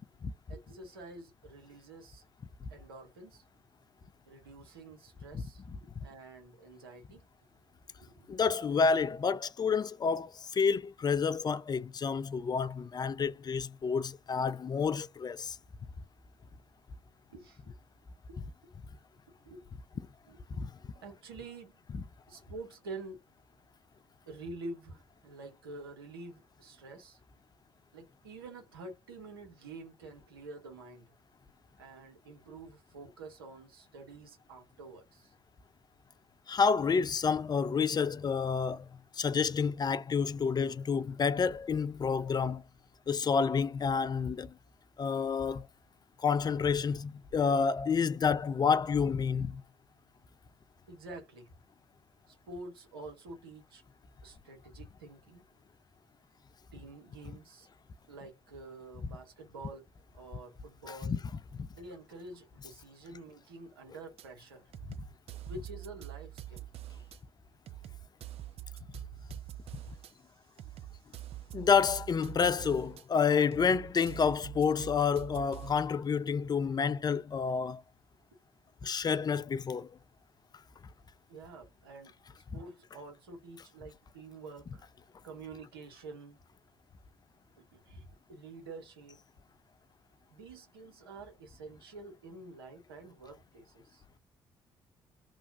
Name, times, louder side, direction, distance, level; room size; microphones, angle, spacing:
voice 1, 0.5-2.2 2.7-3.4 4.3-7.3 8.0-8.4 17.3-17.7 18.3-18.7 19.3-20.7 21.0-21.8 22.3-23.2 24.3-27.2 27.9-31.1 31.8-35.3 50.9-51.6 52.3-53.8 54.2-55.4 56.7-57.7 58.1-59.9 60.1-61.2 61.8-64.7 65.5-66.6 69.2-71.5 81.3-84.8 85.2-86.4 87.6-89.2 90.3-94.0, right 3 dB, 90° right, 1.0 m, -48 dB
voice 2, 8.3-15.6 20.5-20.7 36.5-38.9 39.1-42.6 43.1-44.5 45.0-45.7 46.2-49.6 61.0-61.2 61.5-61.7 71.5-77.8 78.8-80.0 82.5-82.6, left 6 dB, 35° left, 0.4 m, -29 dB
sound 1, 64.2-64.3 64.7-67.2 67.7-70.1 70.6-73.0 73.5-75.9, right 13 dB, 55° right, 0.5 m, -45 dB
3.1 x 2.2 x 2.7 m
hypercardioid pair, 50°, 12 cm